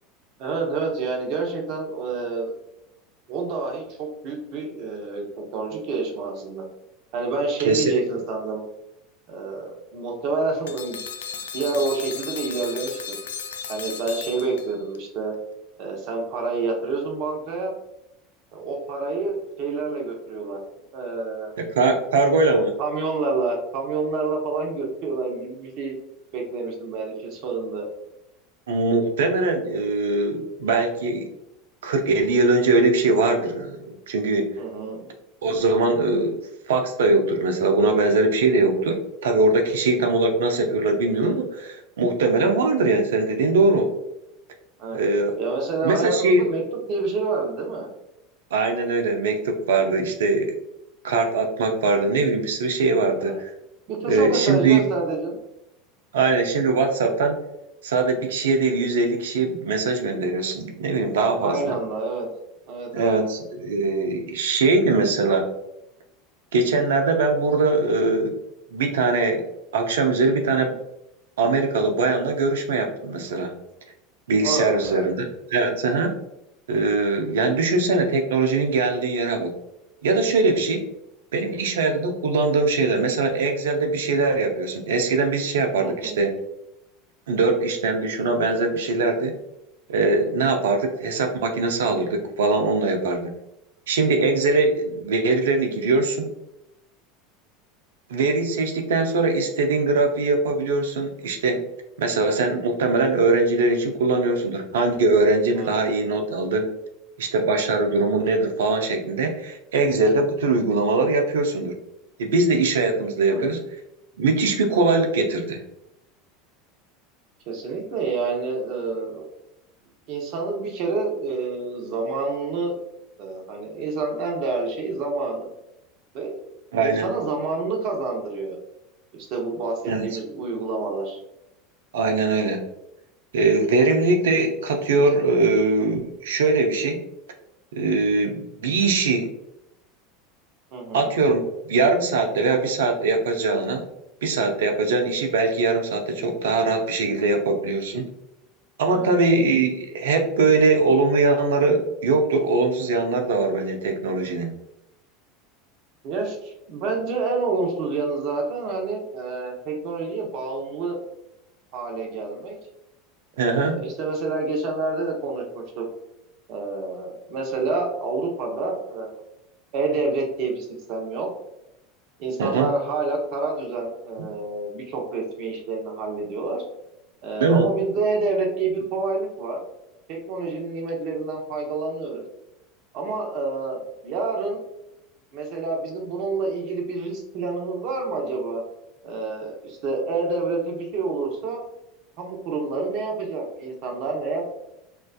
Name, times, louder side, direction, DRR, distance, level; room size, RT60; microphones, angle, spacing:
voice 1, 0.4-2.5 3.3-5.3 5.5-6.6 7.1-8.6 9.3-11.0 11.5-13.2 13.7-15.3 15.8-17.7 18.5-20.6 20.9-21.5 22.8-25.9 26.3-27.8 34.6-35.1 44.8-45.0 45.4-46.6 46.9-47.9 49.9-50.1 53.2-53.4 53.9-55.4 61.4-62.3 62.7-63.2 74.4-75.1 85.8-86.2 91.0-91.1 105.6-105.7 113.3-113.5 117.5-119.3 120.1-122.8 123.2-125.5 126.1-126.4 126.8-128.6 129.1-131.2 140.7-141.1 148.9-149.1 156.0-161.0 161.7-162.6 163.3-165.9 166.5-169.1 169.7-171.3 172.2-176.6 177.2-179.6 180.1-182.2 182.9-184.6 185.3-188.6 189.0-191.6 192.2-194.4, right 3 dB, 55° right, 1 dB, 1.0 m, -28 dB
voice 2, 7.6-8.0 21.6-22.7 28.7-31.3 31.8-34.6 35.4-36.4 36.7-43.9 44.9-45.4 45.8-46.5 48.5-50.5 51.0-53.4 54.1-54.8 56.1-57.4 57.8-61.8 62.9-65.5 66.5-68.4 68.7-69.5 69.7-70.8 71.4-73.5 74.3-76.1 76.7-79.5 80.0-80.9 81.3-86.4 87.3-89.4 89.9-93.2 93.9-96.3 98.1-101.7 102.0-106.7 107.2-111.8 112.2-113.6 114.2-115.6 126.7-127.1 129.9-130.1 131.9-132.7 133.3-137.0 137.7-139.3 140.9-143.8 144.2-148.0 148.8-154.5 163.4-163.8 172.4-172.7 177.4-177.7, right 3 dB, 75° right, 5 dB, 0.5 m, -21 dB
sound 1, 10.7-15.0, left 7 dB, 75° left, 0.3 m, -35 dB
4.5 x 2.5 x 2.3 m, 0.86 s
hypercardioid pair, 85°, 0 cm